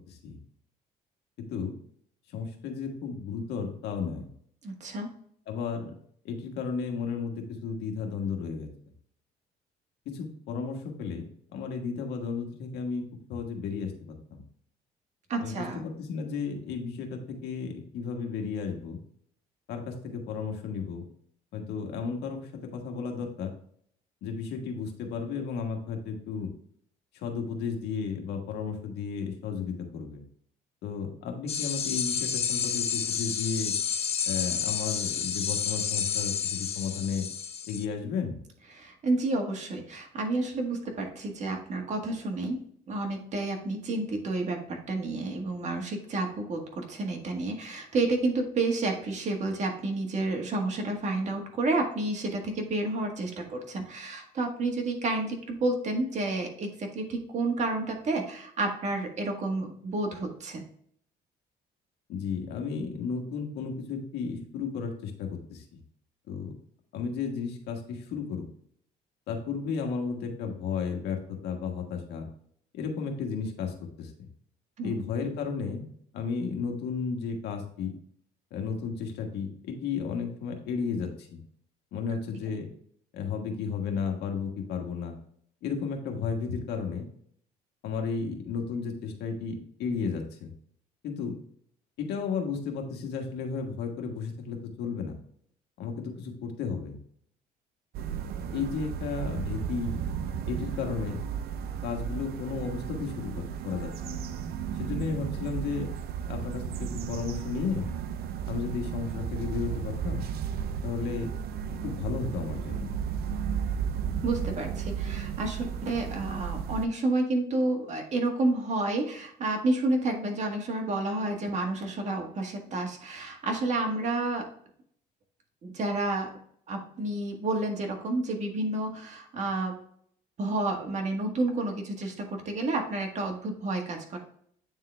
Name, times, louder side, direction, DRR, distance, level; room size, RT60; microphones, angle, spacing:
voice 1, 0.1-0.4 1.4-1.7 2.3-4.3 5.5-5.9 6.2-8.7 10.0-13.0 13.3-14.4 15.4-19.0 19.7-21.0 21.5-22.4 22.7-23.5 24.2-26.5 27.2-30.2 30.8-33.7 34.2-37.3 37.7-38.4 62.1-65.8 66.3-66.5 66.9-68.4 69.3-72.3 72.7-74.1 74.8-75.9 76.1-77.9 78.5-81.4 81.9-82.7 83.1-85.2 85.6-87.0 87.8-90.5 91.0-91.3 92.0-95.2 95.8-97.0 98.5-100.0 100.5-101.2 101.8-104.2 104.8-105.9 106.3-107.9 108.5-110.2 110.8-111.3 111.8-112.9, left 5 dB, 75° left, 3 dB, 1.5 m, -33 dB
voice 2, 4.6-5.1 15.3-15.9 38.7-42.6 42.9-60.6 74.8-75.1 114.2-124.5 125.6-126.4 126.7-129.8 130.4-134.2, right 2 dB, 45° right, 2 dB, 1.7 m, -30 dB
sound 1, 31.5-37.9, left 8 dB, 35° left, 0.5 m, -30 dB
sound 2, 97.9-116.9, right 7 dB, 65° right, 0.6 m, -34 dB
8.8 x 3.8 x 3.4 m, 0.63 s
cardioid pair, 110°, 17 cm